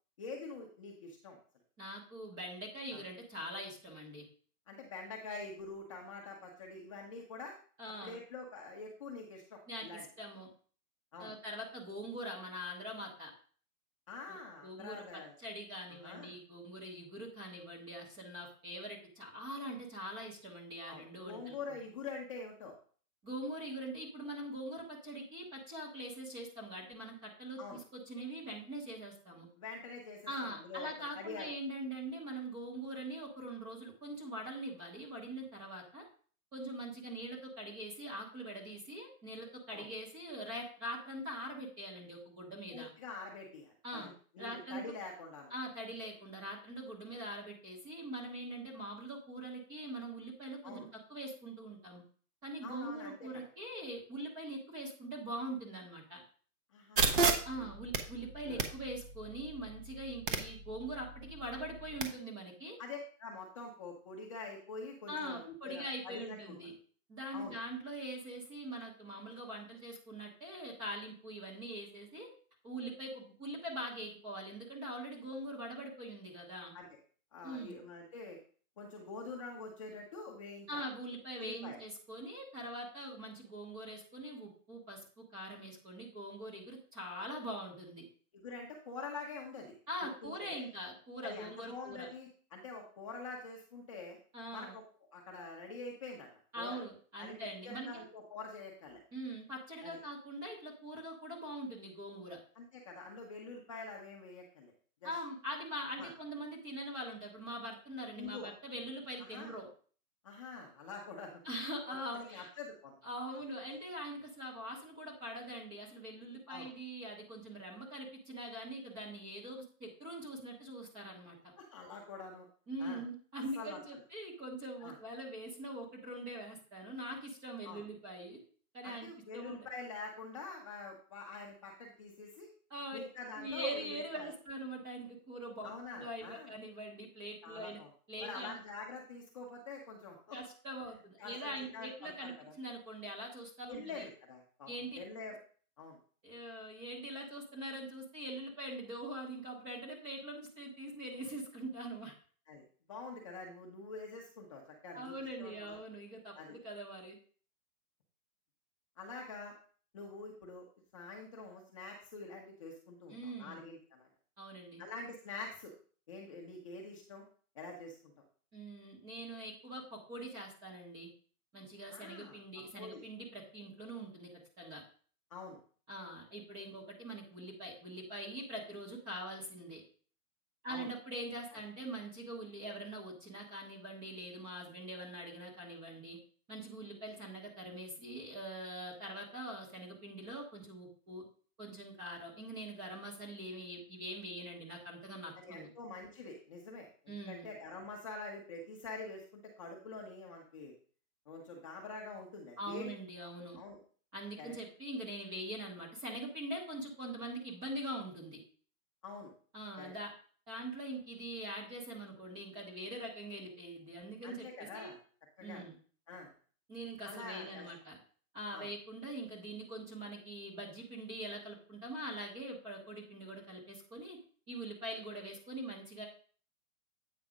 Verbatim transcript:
ఏది నువ్వు నీకిష్టం అసలు? నాకు బెండకాయ ఆ! ఇగురంటే చాలా ఇష్టమండి. అంటే బెండకాయ ఇగురు, టమాటా పచ్చడి ఇవన్నీ కూడా ఆ ఆ! ప్లేట్‌లో క ఎక్కువ నీకిష్టం ఇలాంటివి. నాకిష్టము. ఆహ్, అవును. తర్వాత గోంగూర మన ఆంధ్రమాత. ఆ! గో గోంగూర ఆంధ్రాద పచ్చడి ఆహా! కానివ్వండి, గోంగూర ఇగురు కానివ్వండి, అసలు నా ఫేవరెట్ చాలా అంటే చాలా ఇష్టమండి ఆ అవును. రెండు వంటలు గోంగూర కూడా. ఇగురంటే ఏమిటో? గోంగూర ఇగురంటే ఇప్పుడు మనం గోంగూర పచ్చడికి పచ్చి ఆకులేసేసి చేస్తాం కాబట్టి, మనం కట్టలో అవును. తీసుకొచ్చినవి వెంటనే చేసేస్తాము. వెంటనే ఆ! చేసేస్తాం. అందులో అలా ఒక కాకుండా తడియాలు. ఏంటంటే అండి, మనం గోంగూరని ఒక రెండు రోజులు కొంచెం వడలనివ్వాలి. వడిలిన తర్వాత కొంచెం మంచిగా నీళ్ళతో కడిగేసి, ఆకులు విడదీసి, నీళ్ళతో అవును. కడిగేసి రా రాత్రంతా ఆరబెట్టేయాలండి ఒక గుడ్డ మీద. పూర్తిగా ఆరబెట్టియాలి. ఆ! అది. నీరు రాత్రంతా తడి లేకుండాను. ఆ! తడి లేకుండా రాత్రంతా గుడ్డ మీద ఆరబెట్టేసి, మనమేంటంటే మామూలుగా కూరలకి మనం ఉల్లిపాయలు కొంచెం అవును. తక్కువేసుకుంటూ ఉంటాం. కానీ అవునవును. గోంగూర అంతే కదా! కూరకి ఉల్లిపాయలు ఎక్కువేసుకుంటే బావుంటుందనమాట. ఆహాహా! ఆ! అది. ఉల్ ఆ! ఉల్లిపాయలెక్కువేసుకొని మంచిగా ఇంక ఈ గోంగూర అప్పటికి వడబడిపోయి ఉంటుంది మనకి. అదే ఆ! మొత్తం పొ పొడిగా అయిపోయి ఆ! కొంచెం ఉబ్బగా పొడిగా అయిపోయి ఉంటుంది. పడినట్టుంటుంది. దాన్ని అవును. దాంట్లో ఏసేసి మనకు మామూలుగా వంటలు చేసుకున్నట్టే తాలింపు ఇవన్నీ ఏసేసి ఉల్లిపాయ కు ఉల్లిపాయ బాగా ఏగిపోవాలి. ఎందుకంటే ఆల్రెడీ గోంగూర వడబడిపోయి ఉంది గదా! అదే. ఆహ్, హ్మ్. ఎ అంటే కొంచెం గోధుమ రంగొచ్చేటట్టు ఆ! వేయించాలి. ఉల్లిపాయ ఉల్లిపాయలు. వేయించేసుకొని, తర్వాత మంచి గోంగూరేసుకొని, ఉప్పు, పసుపు, కారం ఏసుకోండి. గోంగూర ఇగురు చాలా బావుంటుంది. ఇగురంటే కూరలాగే ఉందది. ఆ! కూరే పెట్టుకుంటే ఇంకా. కూర అది ఎంత గోంగూర కూర. బావుందది. అంటే ఒక కూరలా చేసుకుంటే ఆ! మనకు అక్కడ రెడీ అయిపోయిందక్కడ కూర. అవును. అది అంతే అండి. ప్రత్యేకంగా మనకి ఇంకో కూర చేయక్కర్లే. హ్మ్. పచ్చడిగా అది. కాకుండా ఇట్లా కూరగా కూడా బావుంటుంది గోంగూర. అంతే కదా! అందులో వెల్లుల్లిపాయలు అవేం వేయక్కర్లేదు. ఆ! జస్ట్ అది మా ఆ! అంటే కొంతమంది తినని వాళ్ళుంటారు. ఇప్పుడు మా భర్త ఉన్నారండి. మా ఇంగువ. భర్త వెల్లుల్లిపాయలు ఆహా! తినరు. ఆహా! అలా కూడాను. ఆ! కొంతమందికి నచ్చదు కొంతమందికి. అవును. అది. అంటే ఆయనకసల ఆ వాసన కూడా పడదండి. అసలు అవును. వెల్లుల్లిపాయది అది కొంచెం రెమ్మ కనిపించినా గాని, ఇక దాన్ని ఏదో శత్రువుని చూసినట్టు చూస్తారనమాట. అలా కూడాను. ఆ! హ్మ్. అస్సలు అందుకని నచ్చదు. చెప్పి కొంచెం ఆ! ఒకవేళ వేసినా ఒకటి, రెండే వేస్తాను. నాకిష్టం అవును. వెల్లుల్లిపాయి. కానీ అంటే ఆయనకిష్టం ఉండ వెల్లుల్లిపాయ లేకుండా ఆహ్, వ ఆయన పక్కకు తీసేసి ఆ! మిగతా దాంట్లో ఏరి ఏరి వెల్లుల్లిపాయ వేస్తాననమాట ఆయనకి కూర అవునా? బాక్స్‌లో ఆ! అయినా కానివ్వండి, ప్లేట్‌లో చాలా అయినా. బావుంది. మరి లేదు ఆయన అలాంటి జాగ్రత్త తీసుకోకపోతే కొంచెం కష్టమవుతది. కాస్త ఏదో ఆయన చికాకు ప్లేట్‌లో పడతారు కదా! కనిపించిందనుకోండి అలా చూస్తా ఉంటారు. తినలేరు కదా! పాపం ఏంటి తినలేరు. అవును. ఆహ్, ఏంటి ఇలా చూస్తున్నారని చూస్తే ఎల్లుల్లిపాయ అండి. ఓహో! అది ఇంకా వెంటనే ప్లేట్‌లో నుంచి తీసి నేనేసేసుకుంటా అనమాట. అది. బావుంది కదా! నువ్వు నువ్వు వేసేసుకుంటావు చక్కగా అవునండి. నీకిష్టమైనప్పుడు. అవును. ఇక అది. తప్పదు కదా మరి. అలాగా నువ్వు ఇప్పుడు సాయంత్రం స్నాక్స్ ఇలాంటివి చేసుకుంటూ ఉంటావు హ్మ్. నాలుగుకి అలాగా. అవునండి. అలాంటి స్నాక్స్ ఏంటి నీకేది ఇష్టం? ఎలా చేసుకుంటావు? హ్మ్. నేను ఎక్కువ పకోడీ చేస్తానండి. మంచిగా ఆ! శనగపిండి, పకోడీ. శనగపిండి ప్రతి ఇంట్లోనూ ఉంటుంది ఖచ్చితంగా. అవును. ఆ! ఇప్పుడు ఇంకొకటి మనకి ఉల్లిపాయ. ఉల్లిపాయి ప్రతిరోజు కావాల్సిందే. అవును. అలాంటప్పుడు ఏం చేస్తా అది. అంటే మంచిగా ఉల్లి ఎవరన్నా వచ్చినా కానివ్వండి, లేదు మా హస్బెండ్ ఏమన్నా అడిగినా కానివ్వండి, మంచిగా ఉల్లిపాయలు సన్నగా తరిమేసి ఆహ్, తర్వాత శనగపిండిలో కొంచెం ఉప్పు, కొంచెం కారం, ఇంక నేను గరం మసాలాలు ఏమి ఇవేమి వేయనండి. నాకంతగా అది నచ్చవు. ఎంతో మంచిది. నిజమే. హ్మ్. ఎందుకంటే గరం మసాలా అవి ప్రతిసారి వేసుకుంటే కడుపులోని మనకి కొంచెం గాబరాగా ఉంటుంది. అది వేడి. అవునండి. అవును. అవును. అందుకని కరెక్ట్. చెప్పి ఇంక నేను వేయననమాట. శనగపిండే కొంచెం కొంతమందికి ఇబ్బందిగా ఉంటుంది. అవును. ఆ! దా కరెక్ట్. దాంట్లో ఇంకిది యాడ్ చేశామనుకోండి, ఇంకది వేరే రకంగా ఎళ్ళిపోయిద్ది. అందుకని అంతే కదా! చెప్పేసి చక్కగాను. హ్మ్. ఆ! నేనింకసలు అలా వేయననమాట. చేస్తాం. ఆ! అవును. వేయకుండా ఇంక దీన్ని కొంచెం మనకి బజ్జీ పిండి ఎలా కలుపుకుంటామో అలాగే ప పొడి పిండి గూడా కలిపేసుకొని, ఈ ఉల్లిపాయలు గూడా వేసుకొని మంచిగా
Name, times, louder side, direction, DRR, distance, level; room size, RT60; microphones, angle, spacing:
voice 1, 0.2-1.4 2.9-3.0 4.7-7.6 8.0-10.0 11.1-11.3 14.1-15.3 16.0-16.3 20.9-22.7 27.6-27.8 29.6-31.5 39.7-39.9 42.7-45.5 50.6-50.9 52.6-53.3 56.7-57.3 58.4-58.6 62.8-66.7 67.3-67.6 76.7-76.9 77.3-78.4 78.8-80.8 81.4-81.8 88.3-89.7 90.2-90.7 91.2-94.2 94.5-94.8 95.1-96.8 97.2-97.4 97.6-99.0 99.8-100.0 102.6-104.7 105.0-105.1 106.0-106.1 108.2-108.5 109.2-109.6 110.2-111.4 111.9-113.0 113.7-113.8 116.5-116.7 121.6-122.5 122.8-123.0 123.6-123.8 124.8-125.0 127.6-127.8 128.8-132.5 132.9-134.3 135.6-136.5 137.4-137.9 138.2-140.4 140.9-142.5 143.7-144.7 145.0-145.4 145.8-146.0 152.5-155.8 156.3-156.6 159.0-159.5 159.9-160.7 160.9-164.1 164.8-165.7 166.1-167.2 167.5-168.1 171.9-172.4 172.7-173.0 175.3-175.6 180.7-180.9 181.5-181.6 195.4-200.7 201.3-202.9 203.5-203.8 204.4-204.5 209.0-209.3 209.8-209.9 214.2-215.0 215.4-215.7 216.1-216.3 217.1-217.7 218.5-218.7, left 3 dB, 20° left, -1 dB, 0.8 m, -46 dB
voice 2, 1.8-4.2 7.8-8.2 9.7-9.8 10.2-10.5 11.2-13.3 14.3-14.4 14.6-21.6 23.2-29.5 30.3-36.0 36.5-42.9 43.8-44.1 44.4-44.9 45.5-52.0 52.4-56.2 57.4-62.8 65.1-66.7 67.1-72.3 72.6-76.7 77.4-77.8 80.7-88.0 89.9-92.1 94.3-94.8 96.5-97.9 99.1-102.4 105.0-109.7 111.4-112.5 113.0-121.5 122.7-128.4 128.7-129.7 132.7-133.0 133.4-137.8 138.1-138.5 140.3-144.1 144.7-145.0 146.2-152.1 154.9-157.2 163.1-163.6 164.4-164.8 168.5-171.1 171.5-174.3 174.6-174.8 175.9-179.8 180.6-186.2 186.5-191.2 191.6-195.7 197.1-197.4 202.6-203.6 204.1-208.4 209.5-210.1 210.5-214.9 215.4-215.7 216.7-218.0 218.3-224.2 224.5-226.1, right 1 dB, 10° right, -1 dB, 1.0 m, -43 dB
Scary glitch noises, 57.0-62.0, right 4 dB, 35° right, 1.0 m, -35 dB
8.4 x 4.1 x 5.0 m, 0.42 s
hypercardioid pair, 170°, 44 cm